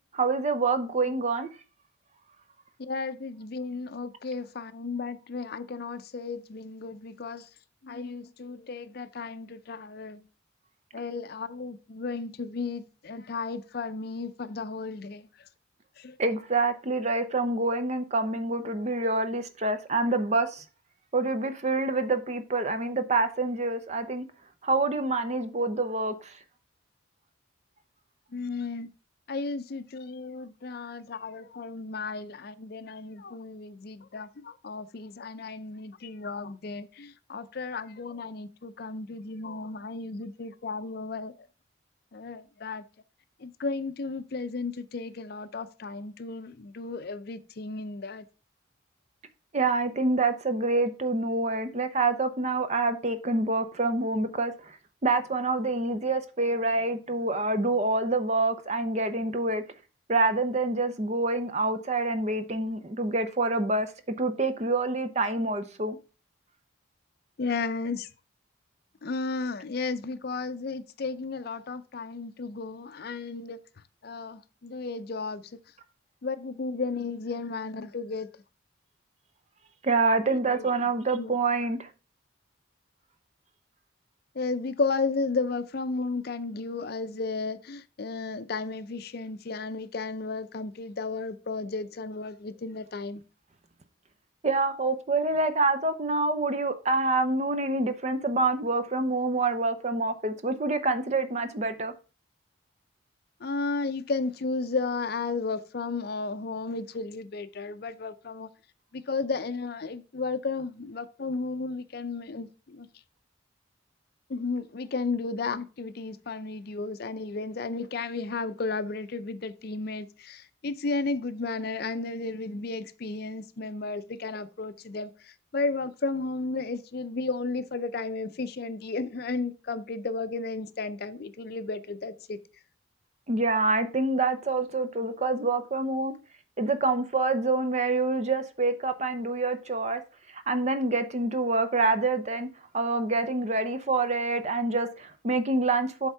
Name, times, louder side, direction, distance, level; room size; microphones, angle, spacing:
voice 1, 0.1-1.5 16.2-20.6 21.1-24.2 24.6-26.3 49.5-54.8 55.0-59.6 60.1-63.9 64.2-66.0 79.8-81.9 94.4-101.9 133.3-136.1 136.6-140.0 140.3-142.5 142.7-146.1, right 3 dB, 35° right, 0.7 m, -26 dB
voice 2, 2.8-7.5 7.8-10.3 10.9-15.5 16.0-16.2 28.3-28.9 29.3-41.5 42.1-42.8 43.4-48.3 67.4-68.1 69.0-75.6 76.2-78.3 80.3-80.7 81.1-81.4 84.3-93.2 103.4-108.5 108.9-112.9 114.3-132.4, left 3 dB, 50° left, 0.5 m, -34 dB
7.9 x 3.6 x 5.6 m
head